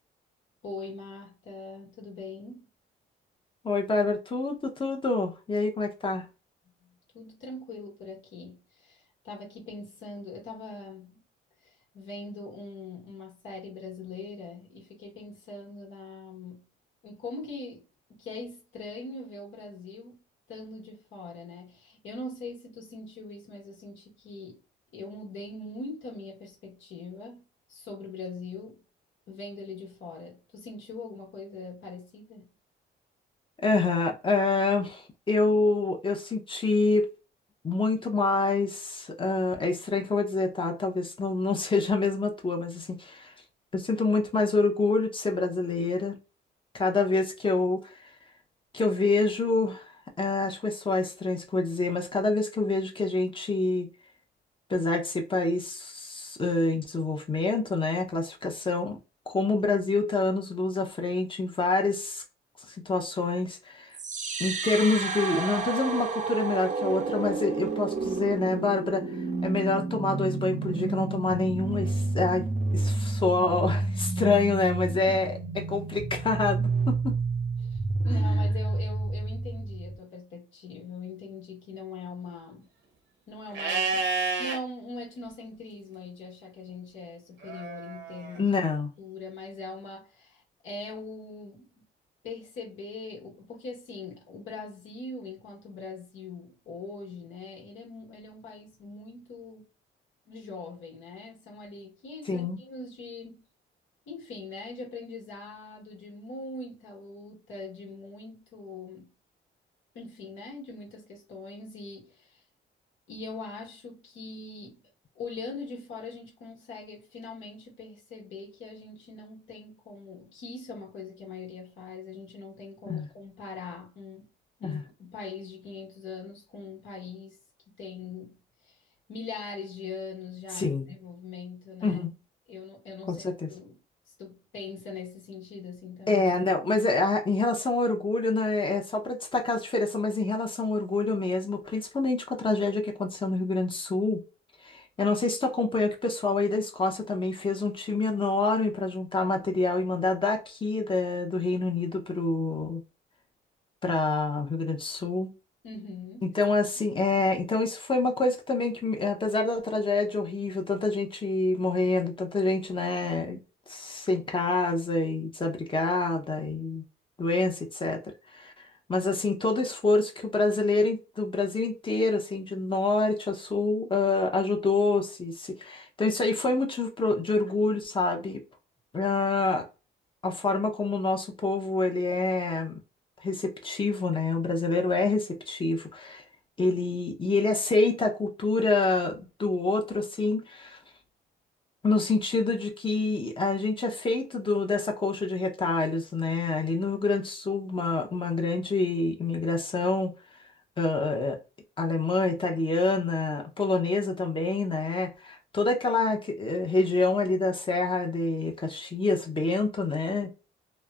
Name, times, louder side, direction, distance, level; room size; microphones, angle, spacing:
voice 1, 0.6-2.7 6.8-11.2 11.6-16.7 17.0-17.8 18.1-20.2 20.5-24.6 24.9-27.4 27.7-28.8 29.3-32.5 74.9-75.2 77.6-77.8 78.0-82.7 83.3-88.5 89.0-91.8 92.2-99.7 100.3-103.4 104.1-109.1 109.9-112.4 113.1-114.8 115.1-124.3 124.6-127.4 127.7-128.4 128.6-128.7 129.1-132.0 132.5-133.8 134.2-136.2 155.6-156.3 156.7-156.8, left 3 dB, 75° left, 1.2 m, -42 dB
voice 2, 3.6-6.3 33.6-37.1 37.6-43.3 43.7-46.2 46.7-48.0 48.7-49.9 50.2-53.9 54.7-59.0 59.3-62.2 62.7-64.0 64.4-69.0 69.4-72.5 72.7-75.3 75.7-77.1 88.4-88.9 102.3-102.6 122.8-123.1 124.6-124.8 130.5-130.9 131.8-132.1 133.1-133.5 136.1-144.2 144.6-152.8 153.8-155.3 156.2-163.4 163.7-166.8 167.2-168.0 168.3-178.4 178.9-179.7 180.2-182.8 183.2-186.2 186.6-190.8 191.8-200.1 200.8-201.4 201.8-210.3, left 3 dB, 25° left, 0.7 m, -27 dB
sound 1, 63.9-80.0, right 3 dB, 40° right, 0.6 m, -30 dB
Livestock farm animals working animals, 83.5-84.6 87.4-88.4, right 4 dB, 70° right, 0.8 m, -30 dB
3.1 x 2.1 x 2.3 m
cardioid pair, 90°, 20 cm